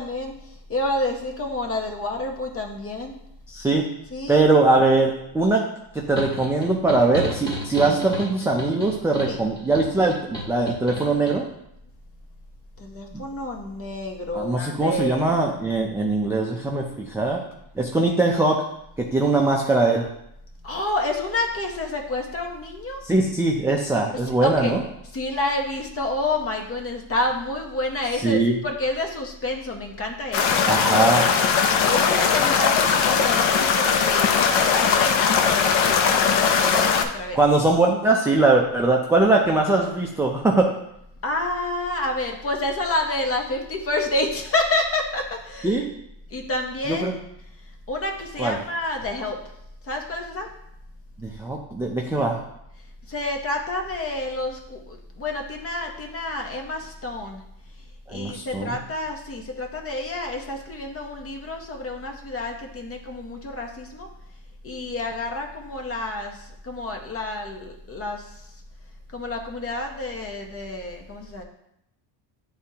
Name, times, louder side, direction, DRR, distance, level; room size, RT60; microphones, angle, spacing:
voice 1, 0.0-3.1 4.1-4.5 9.3-9.5 12.8-15.3 20.6-23.0 24.4-24.7 25.1-28.4 28.6-31.3 31.9-37.4 41.2-45.8 46.3-47.1 47.9-49.4 49.8-50.5 52.1-52.3 53.1-57.4 58.1-64.1 64.6-68.3 69.1-71.4, left 2 dB, 30° left, 3 dB, 0.9 m, -29 dB
voice 2, 3.5-3.9 4.3-5.6 6.1-11.4 13.1-13.2 14.3-17.4 17.8-18.6 19.0-20.1 23.0-24.8 28.2-28.6 30.7-31.2 37.4-40.7 45.6-45.9 46.9-47.1 48.4-48.6 51.2-52.4 58.1-58.8, right 2 dB, 5° right, -1 dB, 0.3 m, -21 dB
sound 1, 6.1-11.4, equal, 10° left, 1.4 m, -33 dB
sound 2, 30.3-37.0, left 6 dB, 85° left, 0.8 m, -20 dB
9.8 x 3.5 x 2.8 m, 0.78 s
cardioid pair, 150°, 46 cm